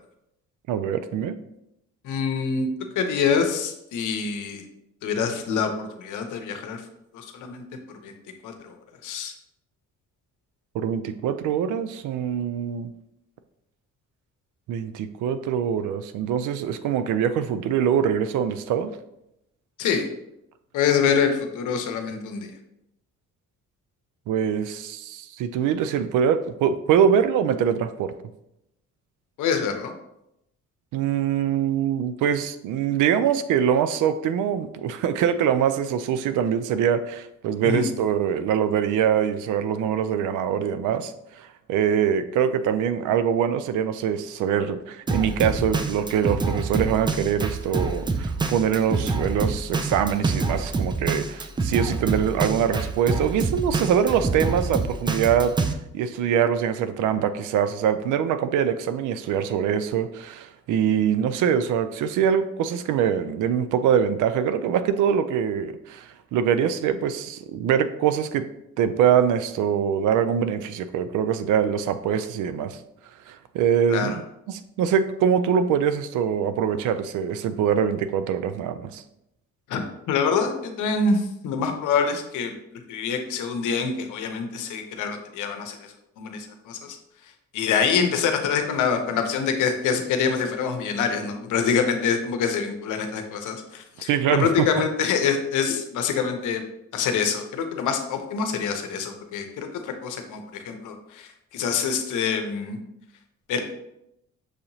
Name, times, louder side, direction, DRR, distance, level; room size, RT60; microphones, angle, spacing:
voice 1, 0.7-1.4 10.7-12.9 14.7-18.9 24.3-28.1 30.9-68.5 68.8-72.8 73.3-79.0 94.1-94.5, right 8 dB, 80° right, 11 dB, 0.4 m, -23 dB
voice 2, 2.0-2.7 3.0-4.6 5.0-6.8 7.1-7.6 8.0-8.1 8.4-8.7 9.0-9.3 19.8-20.1 20.7-22.5 29.4-29.9 37.6-37.9 73.9-74.2 79.7-87.0 87.5-96.6 96.9-102.8 103.5-103.6, left 6 dB, 80° left, 6 dB, 0.7 m, -25 dB
Drum kit, 45.1-55.7, right 3 dB, 15° right, 0.3 m, -27 dB
6.3 x 2.8 x 2.7 m, 0.83 s
cardioid pair, 90°, 30 cm